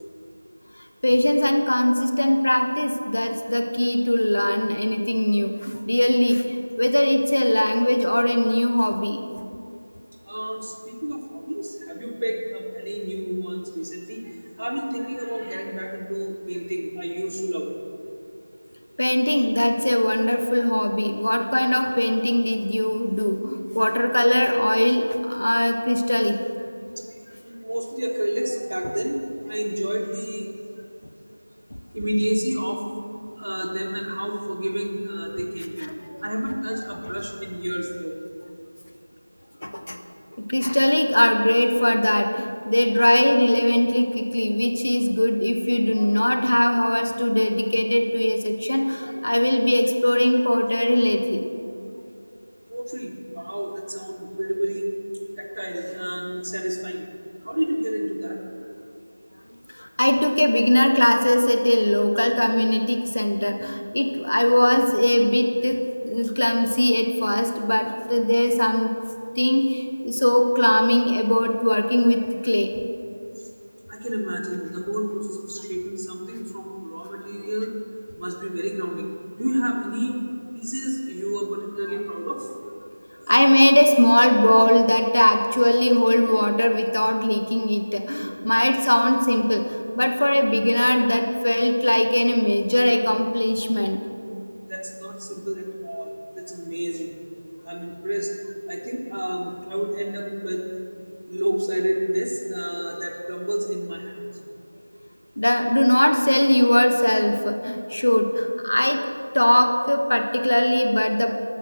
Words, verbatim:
Patience and consistent practice, that's the key to learn anything new. Really, whether it's a language or a new hobby. Um, speaking of hobbies, have you picked up any new ones recently? I've been thinking about getting back into painting. I used to love it. Painting, that's a wonderful hobby. What kind of painting did you do? Watercolor, oil, or crystal? Mostly acrylics back then. I enjoyed the immediacy of uh, them and how forgiving uh, they can be. I haven't touched a brush in years though. Crystallic are great for that. They dry relevantly quickly, which is good if you do not have hours to dedicate it to a section. I will be exploring pottery lately. Pottery, wow, that sounds incredibly tactile and satisfying. How did you get into that? I took a beginner classes at a local community center. It I was a bit clumsy at first, but there's something so calming about working with clay. I can imagine the whole process of shaping something from raw material must be very grounding. Do you have any pieces you are particularly proud of? I made a small bowl that actually hold water without leaking it. Might sound simple, but for a beginner that felt like a major accomplishment. That's not simple at all. That's amazing. I'm impressed. I think um, I would end up with lopsided mess uh, that crumbles in my hands. Da- Do not sell yourself short. I talk particularly, but the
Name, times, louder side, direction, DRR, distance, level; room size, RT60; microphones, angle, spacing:
voice 1, 1.0-9.2 19.0-26.4 39.6-40.0 40.5-51.4 59.7-68.9 69.4-72.7 83.3-94.0 105.4-109.0 109.3-111.3, left 1 dB, 45° left, 4 dB, 0.8 m, -20 dB
voice 2, 10.3-14.2 14.6-17.7 27.4-29.2 29.4-30.5 31.9-32.8 33.4-35.9 36.2-38.1 52.7-54.9 55.4-57.0 57.4-58.4 73.9-77.7 78.2-79.1 79.4-80.1 80.5-82.4 94.7-96.1 96.5-97.1 97.6-98.3 98.7-100.6 101.3-104.2, equal, 45° right, -1 dB, 1.4 m, -29 dB
12.0 x 5.7 x 6.2 m, 2.7 s
figure-of-eight pair, 180°, 0 cm